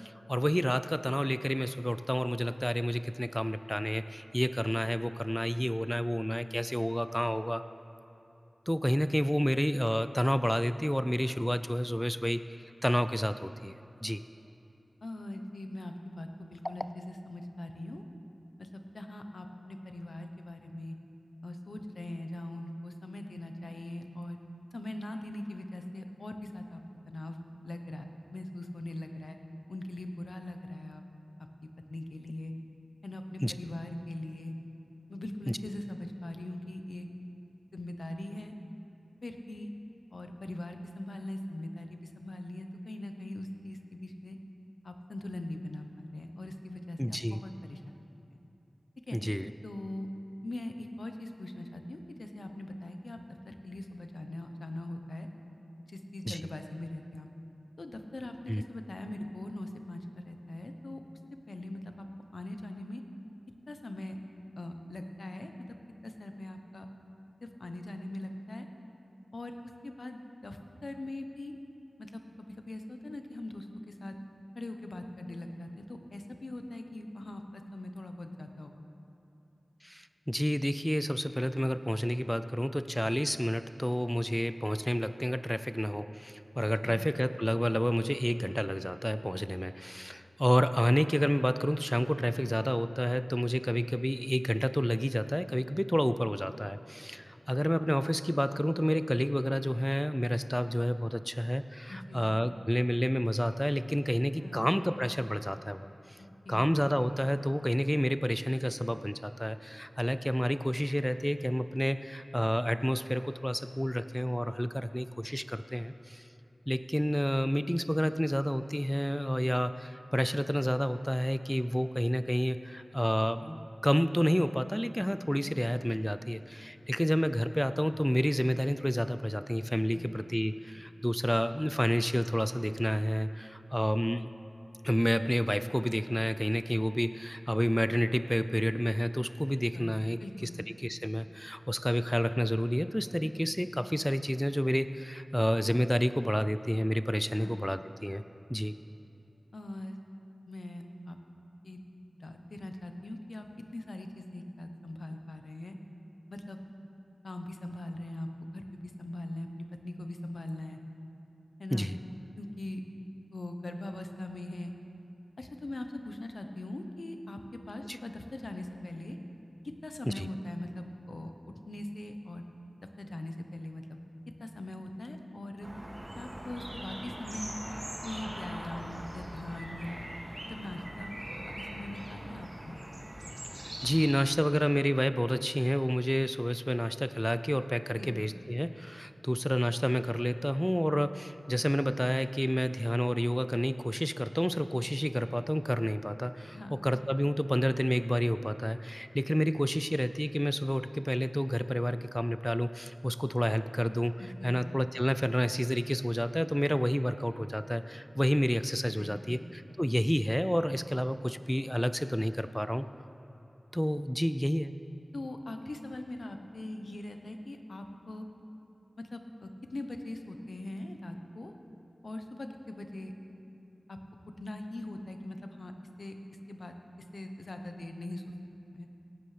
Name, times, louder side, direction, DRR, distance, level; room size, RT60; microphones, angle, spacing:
voice 1, 0.0-7.7 8.7-12.4 12.8-13.7 14.0-14.2 33.4-33.5 35.5-35.6 47.0-47.4 49.1-49.5 56.3-56.4 58.5-58.6 79.8-106.2 106.5-116.2 116.7-134.3 134.8-140.5 140.8-148.2 148.5-148.7 161.7-162.0 167.9-168.0 170.1-170.3 183.5-212.9 213.7-214.7, equal, 5° left, 11 dB, 0.4 m, -29 dB
voice 2, 15.0-18.0 18.6-21.0 21.4-24.4 24.7-26.8 27.1-27.4 27.6-28.0 28.3-29.4 29.7-31.0 31.9-32.5 33.0-34.5 35.1-37.1 37.7-38.5 39.2-39.7 40.1-44.4 44.8-47.9 48.3-48.4 49.1-49.2 49.6-50.1 50.4-53.2 53.4-55.3 55.9-57.3 57.8-61.0 61.5-62.0 62.3-63.0 63.7-64.2 64.6-65.5 66.0-66.9 67.4-68.6 69.3-69.5 69.8-71.5 72.0-74.1 74.5-78.7 86.8-87.0 101.9-102.3 104.4-104.6 106.2-106.7 129.9-130.1 139.7-139.9 140.2-140.6 147.3-147.6 149.5-150.0 150.5-151.2 151.6-151.8 152.2-153.4 153.7-155.8 156.3-156.6 157.2-158.3 158.5-160.8 161.6-161.9 162.4-162.8 163.3-164.7 165.4-167.4 167.7-169.2 169.8-171.3 171.7-172.4 173.0-174.0 174.4-175.7 176.1-177.5 178.0-180.1 180.4-181.1 181.4-182.8 187.9-188.1 196.5-196.8 204.2-204.7 209.0-209.4 215.1-218.2 219.0-221.5 222.0-223.1 223.9-224.0 224.4-225.7 226.0-226.1 226.5-226.8 227.1-228.2 228.7-228.9, left 1 dB, 80° left, 5 dB, 0.8 m, -41 dB
sound 1, 175.6-184.2, right 1 dB, 40° right, 2.1 m, -42 dB
18.0 x 12.0 x 3.3 m, 2.8 s
wide cardioid pair, 45°, 0 cm